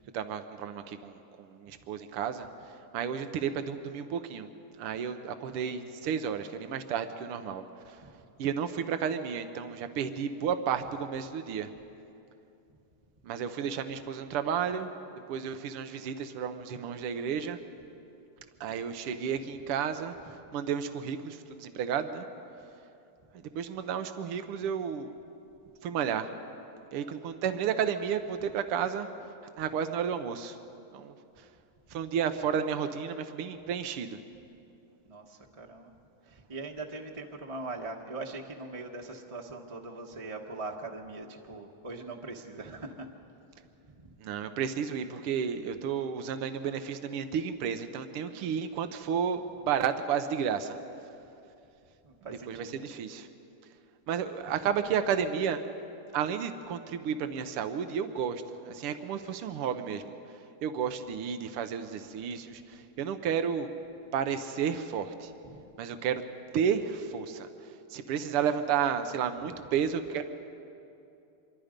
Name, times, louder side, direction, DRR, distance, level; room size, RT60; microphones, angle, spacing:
voice 1, 0.1-2.5 2.9-4.5 4.8-8.0 8.4-11.7 13.2-14.9 15.3-17.6 18.6-20.1 20.5-22.3 23.6-25.1 25.8-26.3 26.9-29.1 29.6-30.6 30.9-31.1 31.9-34.2 44.2-50.8 52.5-53.3 54.1-55.6 56.1-60.1 60.6-63.7 64.1-65.3 65.8-66.2 66.5-67.5 67.9-70.2, right 7 dB, 85° right, 9 dB, 1.8 m, -32 dB
voice 2, 35.0-35.9 36.2-43.1 43.9-44.1 52.0-52.8 54.5-54.6 65.4-65.6 69.4-69.7, right 2 dB, 25° right, 1 dB, 0.9 m, -41 dB
26.0 x 23.0 x 5.2 m, 2.7 s
omnidirectional pair, 2.4 m